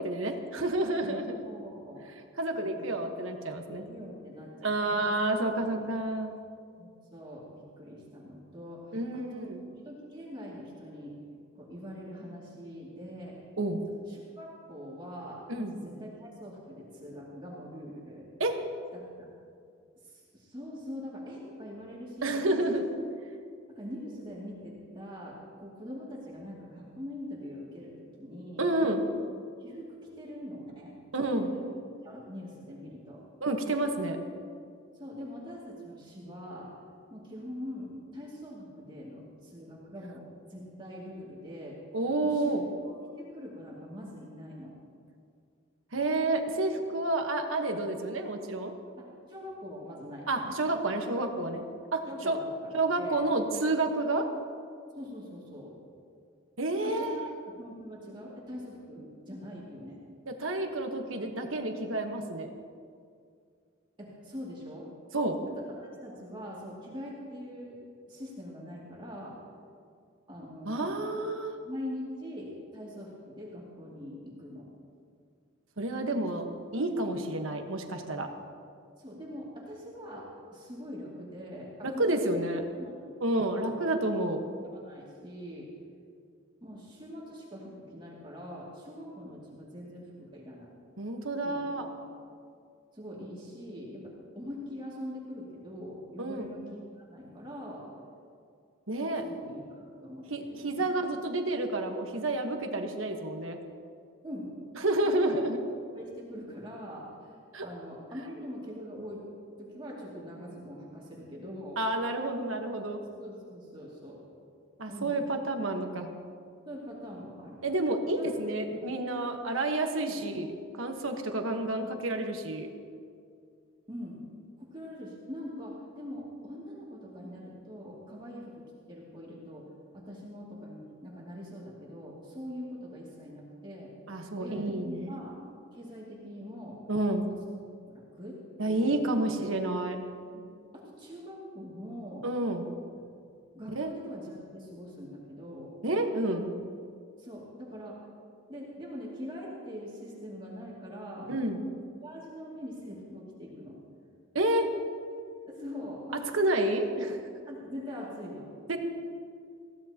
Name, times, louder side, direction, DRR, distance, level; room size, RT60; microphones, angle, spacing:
voice 1, 0.0-1.4 2.4-3.8 4.6-6.4 8.9-9.6 13.6-13.8 15.5-15.7 18.4-18.5 22.2-22.8 28.6-29.0 31.1-31.5 33.4-34.2 41.9-42.6 45.9-48.7 50.3-51.6 51.9-52.4 52.7-54.2 56.6-57.3 60.3-62.5 65.1-65.4 70.6-71.5 75.8-76.4 76.7-78.3 81.8-82.6 83.2-84.4 91.0-91.8 96.2-96.5 98.9-99.2 100.3-103.6 104.7-105.6 107.5-107.7 111.8-113.0 114.8-116.1 117.6-120.5 120.8-122.7 134.1-135.1 136.9-137.2 138.6-140.0 142.2-142.7 143.8-143.9 145.8-146.5 151.3-151.6 154.3-154.7 156.3-157.2 158.7-158.8, right 2 dB, 85° right, 4 dB, 1.4 m, -29 dB
voice 2, 1.0-2.1 2.7-2.9 3.9-5.1 5.4-5.8 6.8-9.5 9.8-11.1 11.6-13.4 14.1-18.2 18.9-19.2 20.0-22.9 23.7-27.9 28.2-28.7 29.6-30.9 31.2-31.7 32.0-33.2 35.0-36.7 37.1-41.8 42.2-42.5 42.8-44.8 46.7-46.8 49.0-50.5 52.1-52.7 53.0-53.3 54.9-55.7 56.8-60.0 64.0-64.9 65.7-67.8 68.1-69.3 70.3-70.9 71.6-74.6 79.0-82.3 82.8-83.7 84.6-85.7 86.6-90.8 91.4-92.1 92.9-96.6 97.0-97.9 99.2-100.5 100.7-100.9 104.2-104.5 105.1-105.3 105.9-107.3 107.6-109.2 109.6-111.8 113.0-114.2 114.9-115.2 116.7-117.7 118.1-118.3 118.9-119.0 120.0-120.2 121.8-121.9 123.9-124.2 124.6-128.5 128.9-129.6 129.9-133.9 134.4-135.4 135.7-136.8 137.3-137.4 137.9-138.4 138.7-139.2 140.3-142.2 143.5-145.7 147.2-148.0 148.5-151.3 152.0-153.7 155.5-156.3 156.6-156.7 157.5-158.5, equal, 25° right, -5 dB, 2.5 m, -43 dB
21.5 x 16.0 x 3.0 m, 2.3 s
head